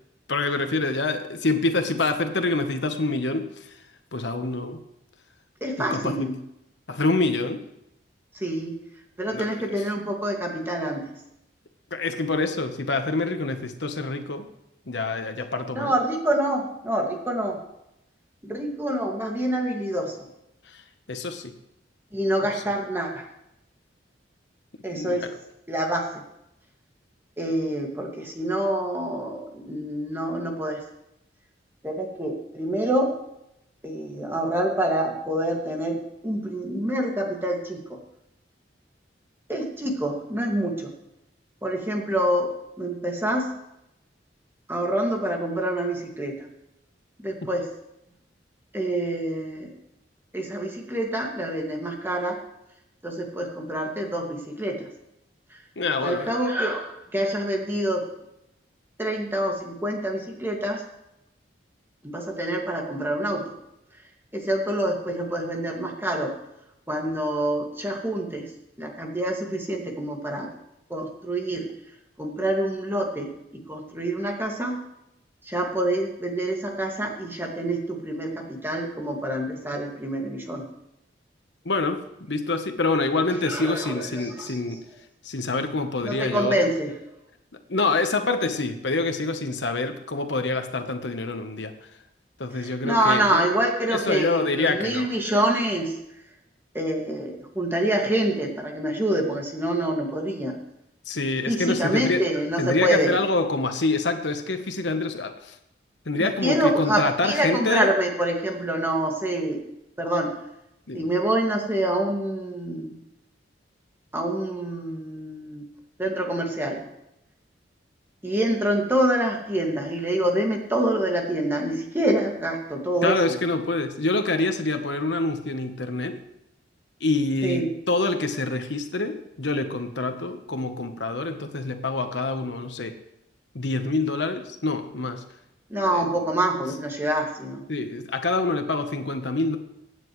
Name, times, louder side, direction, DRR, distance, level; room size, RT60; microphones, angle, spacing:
voice 1, 0.3-3.7 4.1-4.8 5.8-6.3 6.9-7.6 9.3-9.7 11.9-14.5 14.9-15.9 20.7-20.8 21.1-21.5 22.4-22.6 24.9-25.3 55.8-56.3 81.6-84.8 85.2-86.6 87.7-91.7 92.4-93.4 93.9-95.1 101.1-102.2 102.6-105.6 106.0-107.9 110.9-111.1 123.0-126.2 127.0-133.0 133.5-135.2 135.9-136.1 137.7-139.6, left 3 dB, 75° left, 7 dB, 1.1 m, -26 dB
voice 2, 5.6-6.3 8.3-8.8 9.2-11.1 15.8-17.6 18.4-20.3 22.1-23.2 24.8-25.3 25.7-26.2 27.4-30.8 31.8-33.1 33.8-38.0 39.5-40.9 41.6-42.5 42.8-43.5 44.7-46.4 47.2-47.7 48.7-49.7 50.3-52.4 53.0-54.9 55.5-55.6 56.0-58.0 59.0-60.8 62.0-63.4 64.3-66.3 66.9-68.5 68.8-70.5 70.9-71.7 72.2-74.8 75.4-80.7 83.3-84.7 86.0-87.0 92.5-96.0 96.7-100.6 101.5-103.2 106.2-109.6 110.0-110.3 110.9-112.9 114.1-115.7 116.0-116.8 118.2-123.4 127.4-127.6 135.7-137.6, right 1 dB, 15° right, 0 dB, 2.1 m, -26 dB
23.5 x 9.4 x 3.2 m, 0.83 s
head